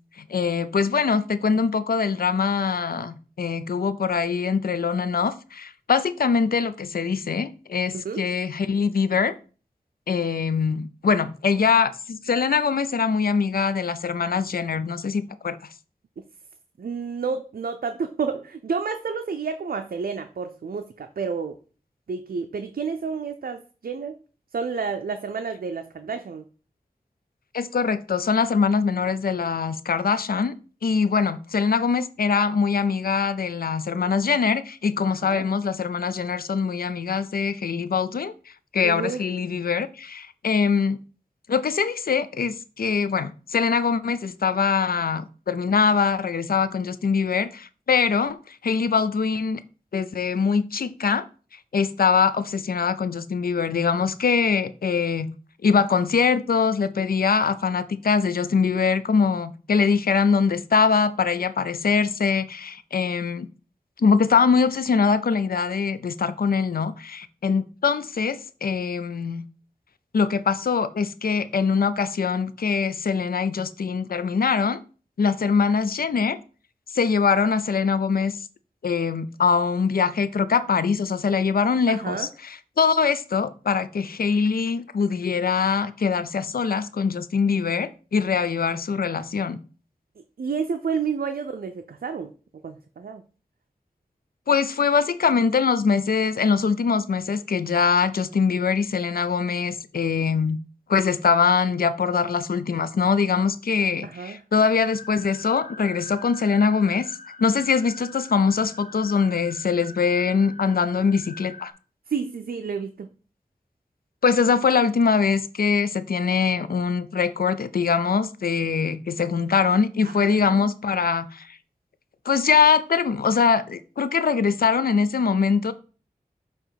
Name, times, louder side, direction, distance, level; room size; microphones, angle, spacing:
voice 1, 0.2-9.3 10.1-15.6 27.5-30.5 30.8-38.3 38.7-41.0 41.5-49.6 49.9-51.3 51.7-55.3 55.6-63.5 64.0-69.5 70.1-74.8 75.2-76.4 76.9-78.3 78.8-89.6 94.5-100.6 100.9-111.7 114.2-121.6 122.3-125.7, left 5 dB, 75° left, 0.5 m, -23 dB
voice 2, 16.8-21.6 22.1-24.1 24.5-26.4 35.2-35.4 38.8-39.2 81.9-82.3 90.4-92.3 92.6-93.2 104.0-104.4 112.1-113.1 120.0-120.6, right 5 dB, 75° right, 0.5 m, -30 dB
sound 1, 104.8-111.7, left 3 dB, 55° left, 1.0 m, -43 dB
6.9 x 3.0 x 5.8 m
wide cardioid pair, 50°, 15 cm